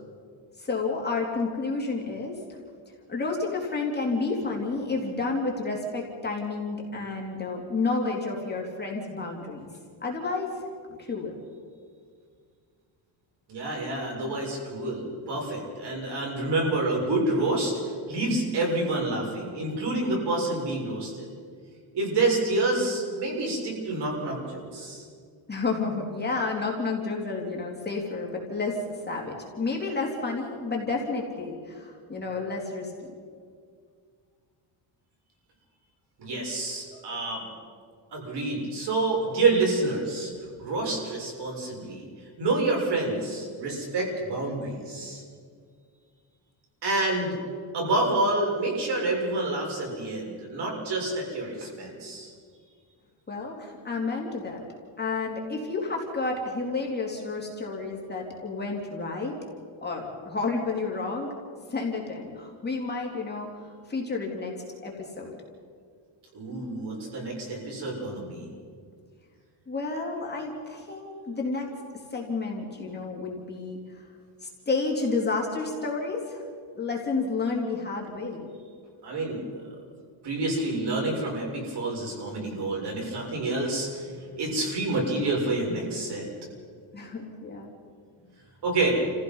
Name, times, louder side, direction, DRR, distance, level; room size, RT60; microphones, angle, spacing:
voice 1, 0.6-2.4 3.1-9.7 10.0-10.5 11.0-11.3 25.5-33.1 53.3-54.6 55.0-59.4 59.8-61.3 61.7-63.6 63.9-64.5 64.8-65.4 69.7-71.7 72.1-73.8 74.4-76.4 76.8-78.5 86.9-87.7, left 3 dB, 20° left, -1 dB, 3.2 m, -30 dB
voice 2, 13.5-17.7 18.1-21.3 21.9-25.1 36.2-37.4 38.1-40.3 40.6-42.1 42.4-45.2 46.8-47.4 47.7-52.3 66.3-68.5 79.0-79.4 80.2-86.3 88.6-88.9, right 2 dB, 55° right, -1 dB, 7.0 m, -28 dB
29.5 x 16.0 x 5.6 m, 2.1 s
cardioid pair, 145°, 49 cm